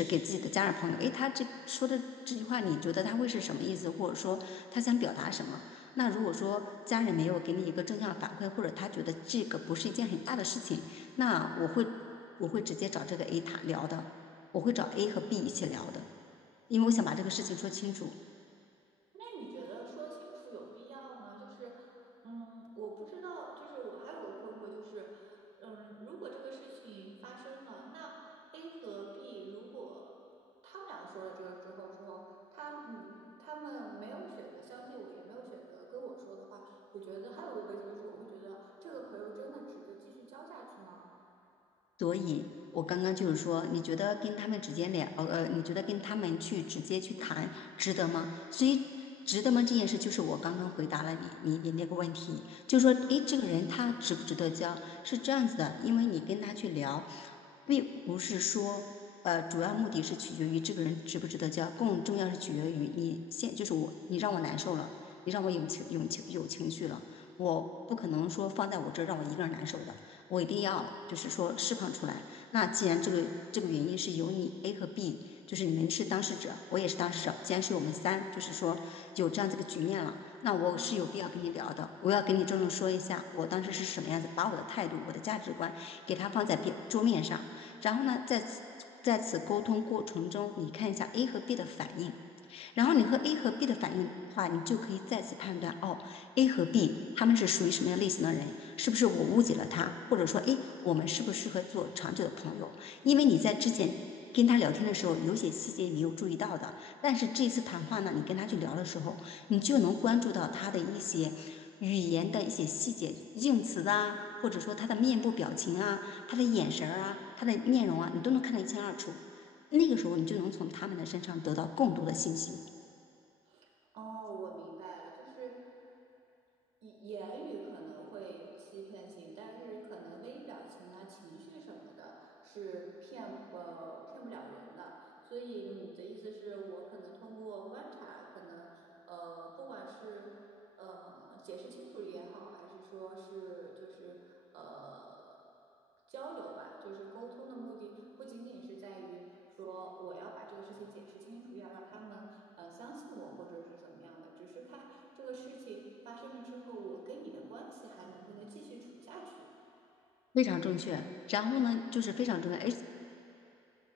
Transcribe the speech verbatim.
给自己的家人朋友，诶，他这说的这句话你觉得他会是什么意思，或者说他想表达什么？那如果说家人没有给你一个正向反馈，或者他觉得这个不是一件很大的事情，那我会我会直接找这个 A 谈聊的，我会找 A 和 B 一起聊的，因为我想把这个事情说清楚。那你觉得说清楚有必要吗？就是，嗯，我不知道，就是我还有个困惑，就是，嗯，如果这个事情发生了，那 A 和 B 如果他们俩说了这个之后之后，他嗯他们没有选择相信我，也没有选择跟我说的话，我觉得还有个问题就是，我会觉得这个朋友真的值得继续交下去吗？所以，我刚刚就是说，你觉得跟他们直接聊，呃，你觉得跟他们去直接去谈，值得吗？所以，值得吗？这件事就是我刚刚回答了你，你你那个问题，就是说，诶，这个人他值不值得交？是这样子的，因为你跟他去聊，并不是说。呃，主要目的是取决于这个人值不值得交，更重要是取决于你现就是我，你让我难受了，你让我有情有情有情绪了，我不可能说放在我这儿让我一个人难受的，我一定要就是说释放出来。那既然这个这个原因是由你 A 和 B， 就是你们是当事者，我也是当事者，既然是我们三，就是说有这样子个局面了，那我是有必要跟你聊的，我要跟你郑重说一下，我当时是什么样子，把我的态度、我的价值观给他放在桌面上，然后呢，在在此沟通过程中，你看一下 A 和 B 的反应，然后你和 A 和 B 的反应的话，你就可以再次判断哦 ，A 和 B 他们是属于什么样类型的人，是不是我误解了他，或者说，诶，我们适不适合做长久的朋友？因为你在之前跟他聊天的时候，有些细节没有注意到的，但是这次谈话呢，你跟他去聊的时候，你就能关注到他的一些语言的一些细节、用词啊。或者说他的面部表情啊，他的眼神啊，他的面容啊，你都能看得一清二楚。那个时候你就能从他们的身上得到更多的信息。哦，我明白了，就是言语可能会欺骗性，但是可能微表情啊、情绪什么的是骗呃骗不了人的。所以你的意思是我可能通过观察，可能呃不管是呃解释清楚也好，还是说是就是呃交流吧，就是沟通的目的不仅仅是在于说我要把这个事情解释清楚，要让他们呃相信我或者是怎么样的，只是看这个事情发生了之后，我跟你的关系还能不能继续处下去。非常正确。然后呢，就是非常重要，而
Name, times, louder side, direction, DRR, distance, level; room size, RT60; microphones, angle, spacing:
voice 1, 0.0-11.9 12.4-14.1 14.5-16.1 16.7-18.1 42.0-47.5 47.8-48.9 49.3-57.3 57.7-58.9 59.2-64.9 65.3-75.2 75.5-80.2 80.4-88.6 89.0-92.2 92.5-104.0 104.3-114.2 114.4-119.2 119.7-122.6 160.3-162.8, left 8 dB, 65° left, 10 dB, 0.5 m, -32 dB
voice 2, 19.1-30.1 30.6-41.1 47.2-47.3 52.9-53.1 80.7-80.8 116.4-116.6 123.4-123.7 123.9-125.6 125.9-126.0 126.8-140.4 140.8-145.4 146.1-149.3 149.6-159.5, right 4 dB, 85° right, 1 dB, 1.7 m, -47 dB
21.5 x 9.5 x 2.4 m, 2.8 s
cardioid pair, 100°, 11 cm